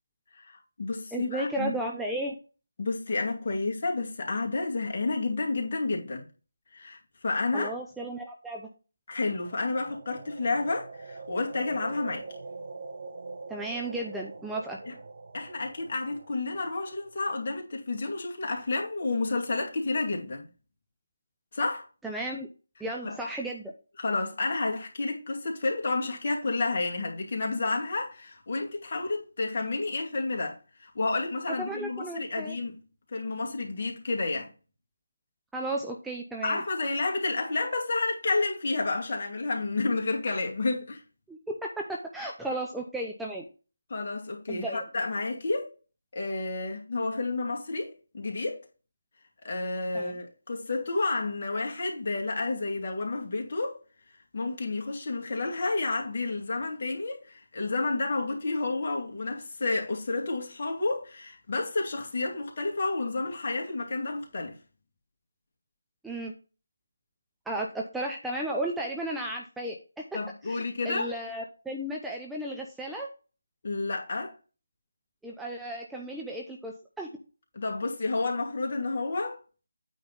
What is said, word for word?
بصي ازيك يا بقى. رضوى عاملة ايه؟ بصي انا كويسه، بس قاعده زهقانه جدا جدا جدا. فانا خلاص يلا نلعب لعبة. حلو، فانا بقى فكرت في لعبه وقلت اجي العبها معاكي. تمام جدا موافقة. احنا اكيد قاعدين كلنا اربعة وعشرين ساعه قدام التلفزيون وشفنا افلام ومسلسلات كتيره جدا، صح؟ تمام. يلا صح جدا. خلاص، انا هحكي لك قصه فيلم، طبعا مش هحكيها كلها، يعني هديكي نبذه عنها وانتي تحاولي تخمني ايه الفيلم ده. وهقول لك مثلا اتمنى فيلم اكون مصري عارفة. قديم، فيلم مصري جديد كده يعني. خلاص اوكي تمام. عارفة زي لعبة الأفلام، بس هنتكلم فيها بقى، مش هنعملها من, من غير كلام. خلاص اوكي تمام. خلاص أوكي، ابدأ يلا. هبدأ معاكي. آه هو فيلم مصري جديد. تمام. آه قصته عن واحد لقى زي دوامة في بيته، ممكن يخش من خلالها يعدي الزمن تاني. الزمن ده موجود فيه هو ونفس أسرته وصحابه، بس بشخصيات مختلفة، ونظام الحياة في المكان ده مختلف. امم اقترح تمام اقول تقريبا انا عارفاه. طب قولي كده. الفيلم تقريبا الغسالة. لأ. يبقى كملي بقية القصة. طب بصي، هو المفروض ان هو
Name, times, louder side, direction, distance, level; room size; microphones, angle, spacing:
voice 1, 0.3-1.7 2.8-6.3 6.7-7.7 9.1-12.3 14.8-14.9 15.3-20.5 21.5-21.9 23.0-23.2 24.0-32.7 33.1-34.5 36.4-41.0 43.9-45.7 46.1-48.6 49.4-53.8 54.3-64.6 70.1-71.2 73.6-74.3 77.5-79.4, left 3 dB, 45° left, 2.4 m, -30 dB
voice 2, 1.1-2.4 7.5-8.7 13.5-14.8 22.0-22.5 22.8-23.7 31.5-32.6 35.5-36.6 41.3-43.5 44.5-44.8 49.9-50.1 66.0-66.3 67.5-73.1 75.2-77.1, right 1 dB, 5° right, 0.7 m, -34 dB
sound 1, 9.3-17.3, right 3 dB, 50° right, 0.9 m, -44 dB
8.9 x 3.4 x 5.6 m
figure-of-eight pair, 165°, 0 cm